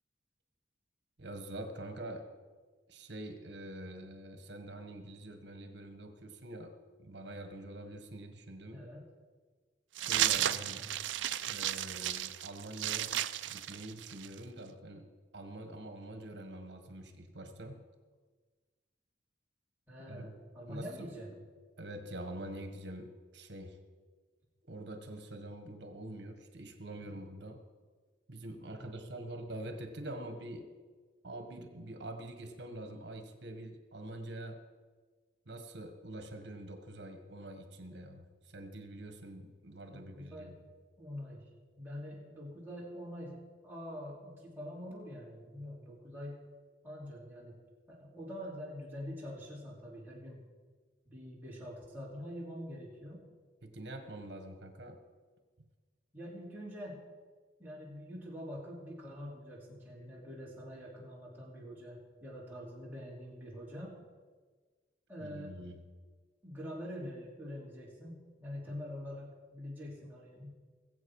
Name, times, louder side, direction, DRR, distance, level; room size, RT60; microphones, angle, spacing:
voice 1, 1.2-2.3 2.9-8.8 9.9-10.8 11.5-17.8 20.1-20.3 20.6-21.1 21.8-23.8 24.7-27.6 28.3-30.7 31.2-34.6 35.5-38.3 38.5-40.6 53.6-55.0 65.2-65.8, right 1 dB, 70° right, 7 dB, 1.5 m, -45 dB
voice 2, 8.7-9.0 10.4-10.9 19.9-21.4 28.7-29.1 39.9-40.6 41.0-41.5 41.8-46.4 46.8-47.6 47.9-50.4 51.0-53.2 56.1-57.0 57.6-63.9 65.1-65.6 66.4-70.6, equal, 10° right, -6 dB, 3.0 m, -45 dB
sound 1, 10.0-14.4, right 12 dB, 85° right, 0.5 m, -33 dB
20.5 x 7.9 x 4.8 m, 1.4 s
head